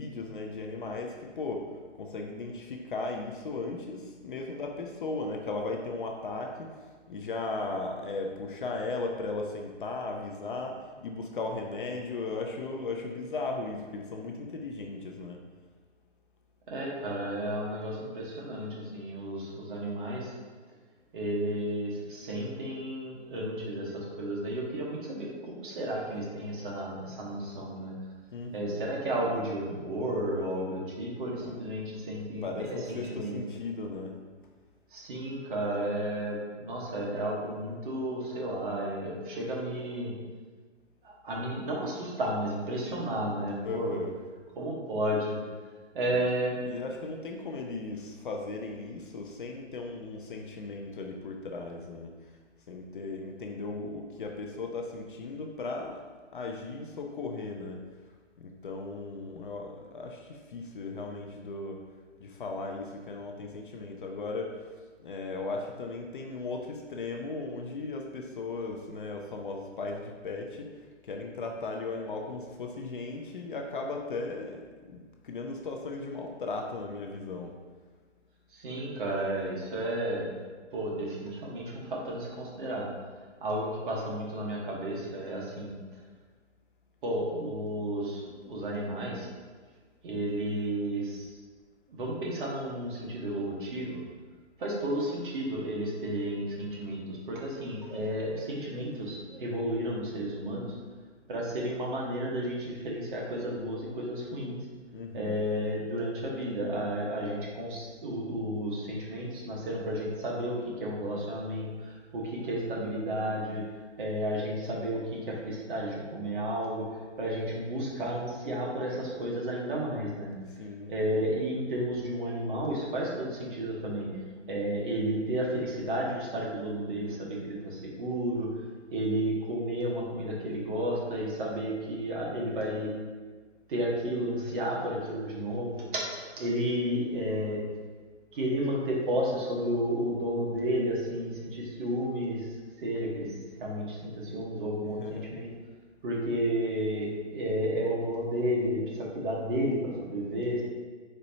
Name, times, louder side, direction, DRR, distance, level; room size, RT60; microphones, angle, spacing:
voice 1, 0.0-1.7 2.0-6.7 7.1-15.4 28.3-28.9 31.4-31.6 32.4-34.2 43.6-44.2 46.1-46.2 46.6-52.1 52.7-56.0 56.3-57.8 58.4-61.8 62.2-64.7 65.0-70.7 71.0-77.5 104.9-105.4 120.5-120.9 144.8-145.3, left 3 dB, 45° left, 2 dB, 0.5 m, -37 dB
voice 2, 16.7-20.3 21.1-27.9 28.5-33.4 34.9-40.1 41.0-43.9 44.6-45.4 45.9-46.6 78.5-80.3 80.7-82.9 83.4-85.7 87.0-89.3 90.0-91.3 91.9-94.0 94.6-100.7 101.3-104.6 105.1-113.6 114.0-116.8 117.2-120.3 120.9-124.1 124.5-128.5 128.9-132.9 133.7-137.6 138.3-142.5 142.8-143.3 143.6-145.5 146.0-150.6, right 1 dB, 45° right, -3 dB, 1.2 m, -32 dB
4.3 x 4.0 x 2.7 m, 1.5 s
hypercardioid pair, 150°, 36 cm